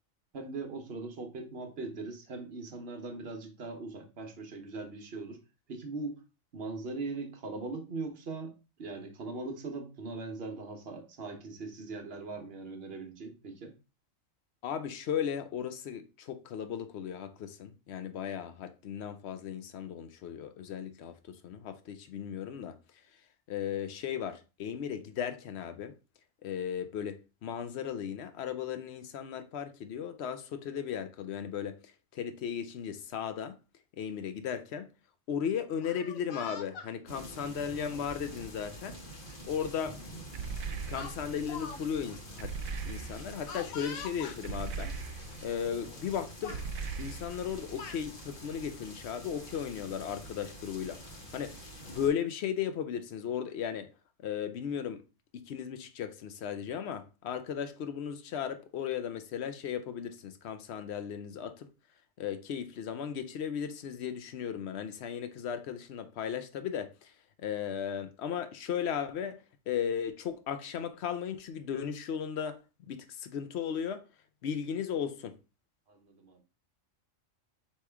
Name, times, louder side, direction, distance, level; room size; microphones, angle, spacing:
voice 1, 0.3-5.4 5.7-6.2 6.5-8.5 8.8-13.8 75.9-76.4, right 3 dB, 50° right, 1.1 m, -40 dB
voice 2, 14.6-22.8 23.5-25.9 26.4-31.8 32.1-33.6 34.0-34.9 35.3-39.0 39.4-40.0 40.9-42.5 42.9-44.9 45.4-46.6 47.0-51.6 51.9-53.9 54.2-55.0 55.4-61.7 62.2-67.1 67.4-72.6 72.9-74.0 74.4-75.4, left 8 dB, 65° left, 0.7 m, -36 dB
Speech, 35.8-36.9 37.8-38.0 39.3-39.4 39.8-40.0 41.0-41.8 42.1-42.2 43.5-44.4 45.3-45.4 45.8-46.1 46.4-46.7 47.4-48.0, left 5 dB, 80° left, 1.1 m, -44 dB
sound 1, 37.1-52.1, right 1 dB, 40° left, 1.2 m, -47 dB
sound 2, 40.3-41.4 42.4-43.5 44.4-45.5 46.5-47.6, right 5 dB, 85° right, 1.0 m, -39 dB
4.7 x 3.1 x 3.3 m
omnidirectional pair, 1.4 m